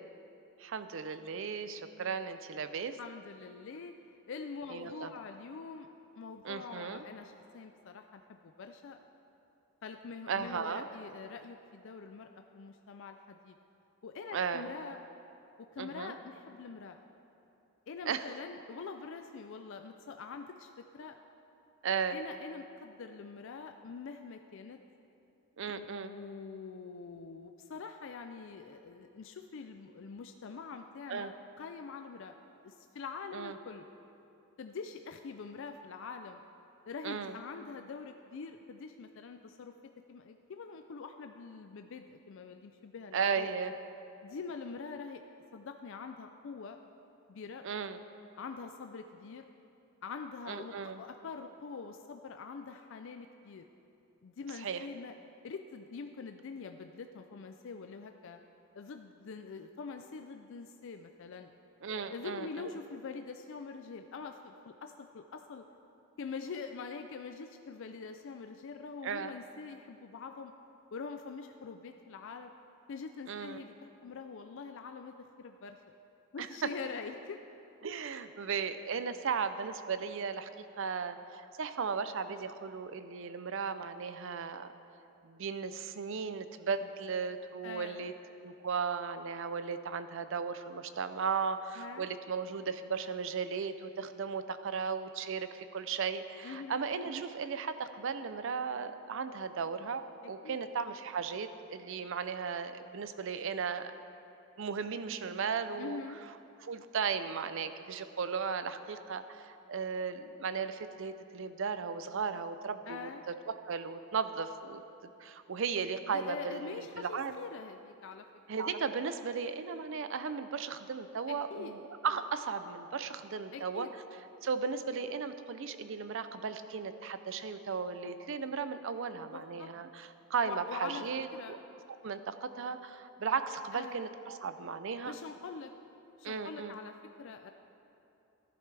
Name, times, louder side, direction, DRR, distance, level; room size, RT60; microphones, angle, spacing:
voice 1, 0.6-3.0 4.7-5.2 6.4-7.0 10.3-10.9 14.3-14.7 15.8-16.2 18.0-18.3 21.8-22.2 25.6-26.1 31.1-31.3 33.3-33.6 37.0-37.4 43.1-43.7 47.6-48.0 50.5-51.0 54.6-54.9 61.8-62.7 69.0-69.3 73.3-73.6 76.4-76.7 77.8-80.5 80.8-84.7 85.2-88.1 88.4-103.9 104.6-106.0 106.6-117.4 118.5-123.9 124.4-131.6 132.0-135.1 136.2-136.8, right 5 dB, 60° right, 11 dB, 0.5 m, -36 dB
voice 2, 3.0-3.9 4.3-5.9 6.1-9.0 9.8-13.5 14.0-15.0 15.6-17.0 17.9-21.2 22.1-24.8 25.7-31.3 31.6-32.3 32.6-33.8 34.6-36.4 36.9-39.7 40.1-43.5 44.2-45.2 45.5-46.8 47.3-47.6 48.4-49.4 50.0-53.6 54.2-55.1 55.4-58.4 58.7-61.5 62.1-65.6 66.2-70.5 70.9-72.5 72.9-73.7 74.0-75.8 76.3-77.4 87.6-88.1 91.8-92.1 96.4-96.8 100.4-100.6 105.8-106.2 112.9-113.2 116.1-118.2 121.3-121.7 123.5-123.9 129.2-129.7 130.4-131.0 131.3-131.5 133.7-134.0 135.1-135.7 136.2-137.5, left 5 dB, 60° left, 6 dB, 0.4 m, -44 dB
14.0 x 11.5 x 3.4 m, 2.8 s
head